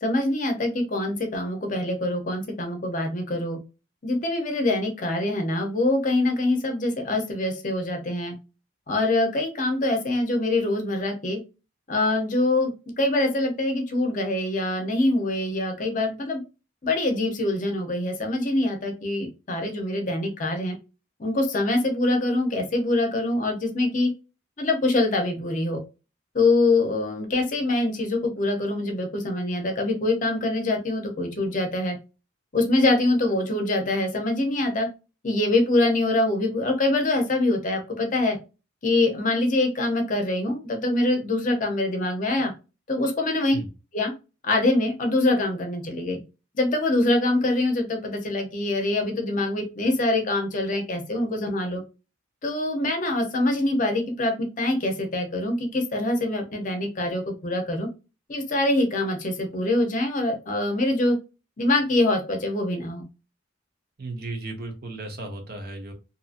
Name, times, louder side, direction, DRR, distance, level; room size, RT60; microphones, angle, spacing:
voice 1, 0.0-3.6 4.0-8.3 8.9-11.4 11.9-16.4 16.8-20.7 21.2-24.1 24.6-25.8 26.3-32.0 32.5-34.9 35.2-38.4 38.8-42.5 42.9-43.6 43.9-44.1 44.4-46.2 46.5-51.8 52.4-57.9 58.3-61.2 61.6-63.0, left 2 dB, 40° left, 4 dB, 0.6 m, -24 dB
voice 2, 64.0-65.9, right 2 dB, 50° right, 4 dB, 0.7 m, -35 dB
2.7 x 2.6 x 2.4 m, 0.30 s
head